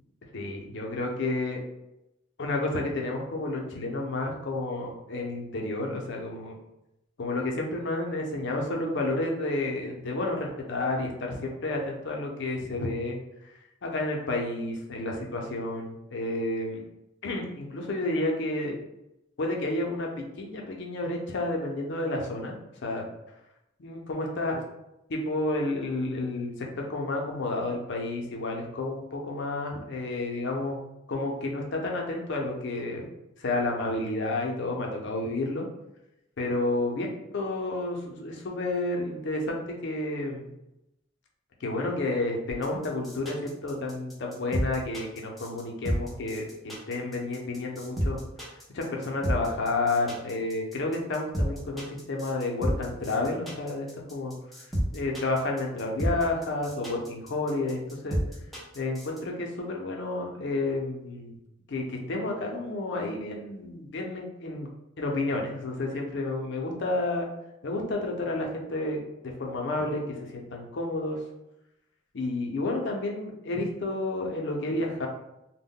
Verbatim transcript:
Sí, yo creo que una cosa que tenemos como los chilenos más como en interior, o sea, como, como lo que siempre nos han enseñado son los valores de, de, bueno, respetar y estar siempre atento a lo que se ve acá en el país, en la situación. em, incluso yo diría que puede que haya una pequeña, pequeña brecha dependiendo de la zona. O sea, mm, como está tipo el, el- el sector como más acomodado del país, igual es como un poco más, eh, digamos, como que no está tan atento a lo que sea la amabilidad y todo, me ha tocado vivirlo, pero bien, todo su- su- es súper interesante que, que bueno, que tengamos esta cultura, ¿cierto? Tan, tan buena, que, que nos comuniquemos, que, que estén veni- viniendo muchos muchas personas a trabajar. Eh, creo que estamos también con un sistema de work and travel, o sea, de estos como eh, trabajar mientras viajas o working holiday. Entonces, eh, encuentro que es súper bueno em, que, que estemos acá como ahí bien, bien en, en- en opiniones. O sea, siempre me, me gusta, me gusta tratar a la gente de forma amable, que se sientan cómodos. Y, y bueno, también he visto en lo que he viajado.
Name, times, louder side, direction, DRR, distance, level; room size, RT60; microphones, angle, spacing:
voice 1, 0.3-1.6 2.4-6.6 7.2-13.2 13.8-16.8 17.2-18.8 19.4-22.6 22.8-23.0 23.8-24.6 25.1-30.8 31.1-33.0 33.4-35.7 36.4-40.5 41.6-48.2 48.7-54.3 54.9-58.2 58.7-61.4 61.7-64.7 65.0-67.3 67.6-69.0 69.4-71.2 72.1-75.1, left 2 dB, 65° left, 0 dB, 0.5 m, -30 dB
sound 1, 42.5-59.2, equal, ahead, 0.6 m, -31 dB
2.1 x 2.1 x 3.6 m, 0.89 s
head